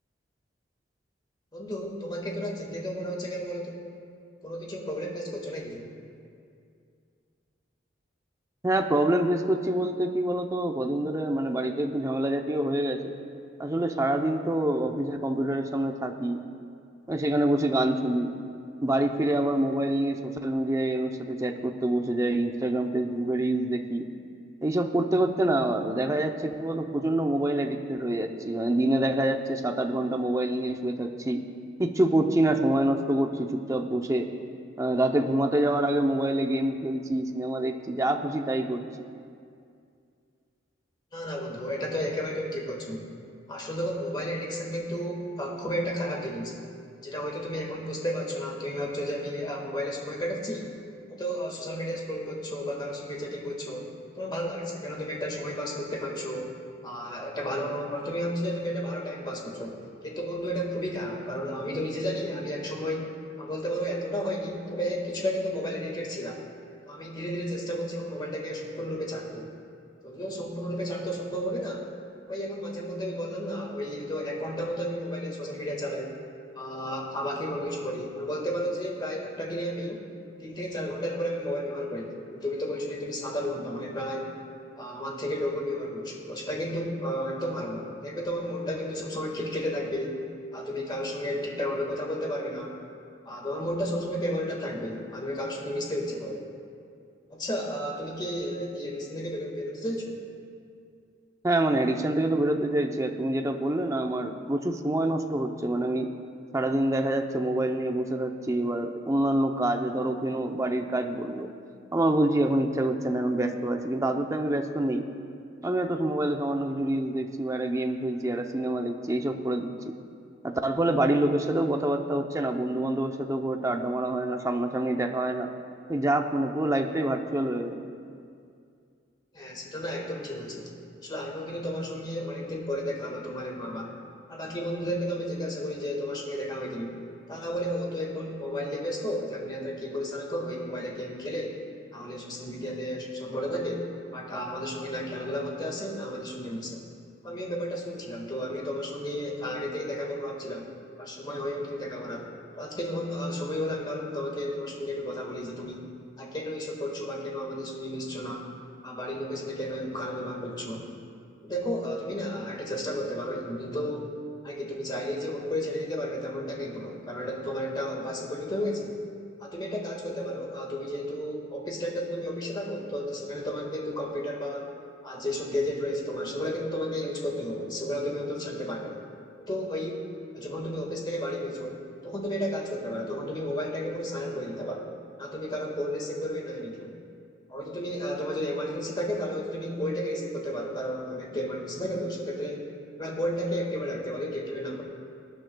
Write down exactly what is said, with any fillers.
বন্ধু, তোমাকে তোরা চিন্তিত মনে হচ্ছে কেন বলতো? কোনো কিছু প্রবলেম ফেস করছো নাকি? হ্যাঁ, প্রবলেম ফেস করছি বলতে কি বলতো, কদিন ধরে মানে বাড়িতে একটু ঝামেলা জাতীয় হয়ে গেছে। আসলে সারাদিন তো অফিসের কম্পিউটারের সামনে থাকি, আর সেখানে বসে গান শুনি। বাড়ি ফিরে আবার মোবাইল নিয়ে সোশ্যাল মিডিয়ায় ওর সাথে চ্যাট করতে বসে যাই, ইনস্টাগ্রাম ফেসবুকে রিলস দেখি। এইসব করতে করতে না দেখা যাচ্ছে কি বলতো, প্রচন্ড মোবাইল অ্যাডিক্টেড হয়ে যাচ্ছি। মানে দিনে দেখা যাচ্ছে সাত আট ঘন্টা মোবাইল নিয়ে শুয়ে থাকছি, কিচ্ছু করছি না, সময় নষ্ট করছি চুপচাপ বসে। আহ, রাতে ঘুমাতে যাওয়ার আগে মোবাইলে গেম খেলছি, সিনেমা দেখছি, যা খুশি তাই করছি। না না বন্ধু, এটা তো একেবারে তুমি ঠিক করছো। আসলে দেখো, মোবাইল এডিকশন কিন্তু আহ, খুব একটা খারাপ জিনিস, যেটা হয়তো তুমি এখন বুঝতে পারছো না। তুমি ভাবছো যে আমি মোবাইলে সময় কাটাচ্ছি, তো সোশ্যাল মিডিয়া স্ক্রোল করছো বা কারোর সঙ্গে চ্যাটিং করছো, তোমার ভালো লাগছে কেন, তুমি একটা সময় পাস করতে পারছো। আর একটা ভালো, মানে তুমি ভাবছো যে তুমি একটা ভালো টাইম পাস করছো। কিন্তু বন্ধু, এটা খুবই খারাপ, কারণ আমি তো নিজে জানি আমি এক সময় আহ, বলতে পারবো এতটা হয়নি, তবে কিছুটা কিন্তু মোবাইল এডিক্টেড ছিলাম। তো আমি ধীরে ধীরে চেষ্টা করছি এখন মোবাইলটাকে সম্পূর্ণরূপে ছাড়তে। যদিও সম্পূর্ণরূপে ছাড়া তো সম্ভব হবে না। ওই এখন মাঝে মধ্যে আমি বললাম না, ওই তো এক ঘন্টার মতো আমি মোবাইলে সোশ্যাল মিডিয়া চালাই। আহ আর বাকি অন্য কিছু করি, মানে বলতে পারো যে প্রায় একটা দিনে আমি তিন থেকে চার ঘন্টার উপরে আমি মোবাইল ব্যবহার করি। তুমি তো বলছো যে তুমি সাত আট ঘন্টা, মানে প্রায় আহ, আমার থেকে ডবল ব্যবহার করছো, তো সেটা কিন্তু আহ, একদম ভালো না। দেখবে তোমার মনটা কিন্তু সবসময় খিটখিটে থাকবে। আর তুমি কারোর সঙ্গে ঠিকঠাক ভাবে কথা বলতে পারবে না। আর তোমার মনটা সবসময় কেমন থাকবে, আর তুমি কারোর সঙ্গে মিশতে ইচ্ছে করবে না। আচ্ছা, আহ, তুমি কি এই এডিকশন থেকে বেরো- বেরোতে চাইছো? হ্যাঁ, মানে এডিকশন থেকে তো বেরোতে চাইছি। আর তুমি যেটা বললে না, আমার প্রচুর সময় নষ্ট হচ্ছে। মানে আমি সারাদিন দেখা যাচ্ছে মোবাইল নিয়ে বসে থাকছি। এবার অন্যান্য কাজ, ধরো কেন বাড়ির কাজ বললো, আমার বলছি এখন ইচ্ছা করছে না, এখন ব্যস্ত আছি, কিন্তু আদতে আমি ব্যস্ত নেই। আমি হয়তো মোবাইলে সামান্য কিছু রিলস দেখছি বা একটা গেম খেলছি, একটা সিনেমা দেখছি, এইসব করে দিচ্ছি। আর তার ফলে বাড়ির লোকের সাথেও কথাবার্তা হচ্ছে না, বন্ধু বান্ধবের সাথেও খুব একটা আড্ডা মারা হয় না, সামনাসামনি দেখা হয় না। এই যা মানে পুরো লাইফটাই ভার্চুয়াল হয়ে গেছে। হ্যাঁ, সেটা না একদম ঠিক বলছো। আসলে আমিও কিন্তু তোমার সঙ্গে অনেকদিন পরে দেখা হলো, তোমার এবং আমার। আর বাকি বন্ধুদেরকে তো আমি জিজ্ঞাসা করি যে তোমার সঙ্গে দেখা হয় কিনা। তারা বলে ও তো এখন মোবাইল নিয়ে ব্যস্ত, ফ্যামিলি আর কি পরিচালনা না করবো, ওই মোবাইলে গেম খেলে, নাহলে সোশ্যাল মিডিয়াতে সবসময় পড়ে থাকে। বাট আমাদের সঙ্গে না খেলাধুলা করতে আসে, না আমাদের সঙ্গে মিশে। তো আমিও ব্যাপারটা শুনছিলাম, তো আমি তোমার সঙ্গে আগে থেকে দেখা করবো ভাবছিলাম, আর সময় হয়ে ওঠেনি দেখা করার। তো আজকে যখন আহ, সময় হলো, আমি ভাবলাম তোমাকে তোমার সঙ্গে একটু কথা বলি যে তুমি আহ, কেন এইসব করছো বা কেন আমাদের সঙ্গে মিশছো না, আহ, বাড়ির লোকের সাথে কেন এরকম খারাপ ব্যবহার করছো। দেখো, আহ, তুমি না একটা চেষ্টা করতে পারো, এমনি তো আগে তুমি চাইলেই যে হুট করে ছেড়ে দিতে পারবে তেমনটা কিন্তু নয়, কারণ এটা তো তোমার একটা অভ্যাসে পরিণত হয়ে গেছে। আর তুমি একটা কাজ করতে পারো, আহ, তুমি যেহেতু অফিস টাইমটা তুমি অফিসে থাকো, তো সেখানে তোমাকে কিন্তু কম্পিউটার বা আর যেসব গ্যাজেট রয়েছে তোমার, সেগুলো কিন্তু তোমাকে ইউজ করতে হবে, সেগুলো তুমি অন্তত ছাড়তে পারবে না। তো ওই যখন তুমি অফিস থেকে বাড়ি ফিরছো, তখন তুমি একটা কাজ করতে পারো, তখন তুমি মোবাইলটাকে পুরো সাইলেন্ট করে দিতে পারো। না তুমি কারো কল রিসিভ করবে, না এনিথিং। হয়তো তুমি আহ, তোমার যদি এমার্জেন্সি থাকে, তাহলে হয়তো তুমি কলটাকে রিসিভ করতে পারো, কারণ অনেকটা এমার্জেন্সি থাকে, তো সেক্ষেত্রে আমরা কলটাকে অ্যাক্টিভে রাখতে পারি, ডিএক্টিভেট না করে।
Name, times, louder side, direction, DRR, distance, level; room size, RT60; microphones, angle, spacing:
voice 1, 1.5-3.8 4.4-5.9 41.1-43.1 43.5-46.6 47.0-50.8 51.1-53.9 54.1-56.5 56.8-66.4 66.9-69.5 70.0-71.9 72.3-76.2 76.5-80.1 80.4-84.3 84.8-90.2 90.5-92.7 93.2-96.5 97.3-100.2 129.3-130.7 131.0-133.9 134.3-137.0 137.3-141.6 141.9-143.9 144.1-146.8 147.2-150.7 151.0-152.3 152.6-155.8 156.2-158.5 158.8-160.9 161.4-164.1 164.4-169.0 169.4-174.7 175.0-179.0 179.4-184.9 185.2-186.9 187.5-192.7 193.0-194.8, equal, 25° left, -1 dB, 1.6 m, -33 dB
voice 2, 8.6-13.1 13.6-16.4 17.1-18.3 18.8-24.0 24.6-31.4 31.8-34.3 34.8-38.8 101.4-106.1 106.5-111.5 111.9-115.0 115.6-119.7 120.4-125.5 125.9-127.8, right 1 dB, 15° right, 4 dB, 0.6 m, -26 dB
19.0 x 10.5 x 2.3 m, 2.3 s
head